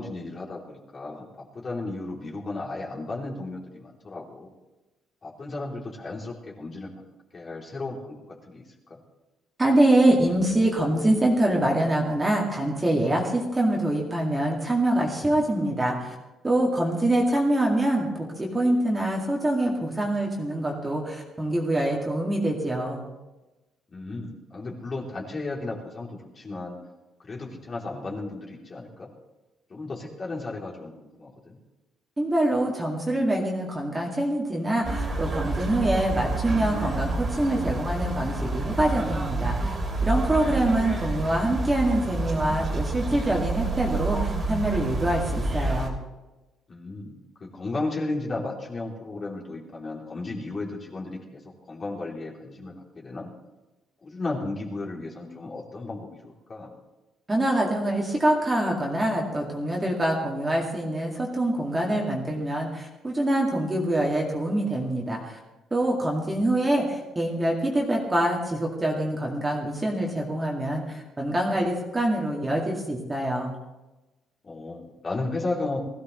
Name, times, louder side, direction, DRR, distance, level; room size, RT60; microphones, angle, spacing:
voice 1, 0.0-4.5 5.2-6.9 7.3-9.0 23.9-26.8 27.2-29.1 29.7-31.6 46.7-53.3 54.0-56.7 66.2-66.5 74.4-75.8, left 2 dB, 30° left, -3 dB, 3.1 m, -34 dB
voice 2, 9.6-16.1 16.4-23.0 32.2-39.7 40.0-46.0 57.3-65.4 65.7-73.5, right 1 dB, 15° right, -1 dB, 2.2 m, -25 dB
sound 1, 34.8-45.9, right 2 dB, 30° right, 3.0 m, -28 dB
20.5 x 15.0 x 3.2 m, 1.1 s
cardioid pair, 150°, 0 cm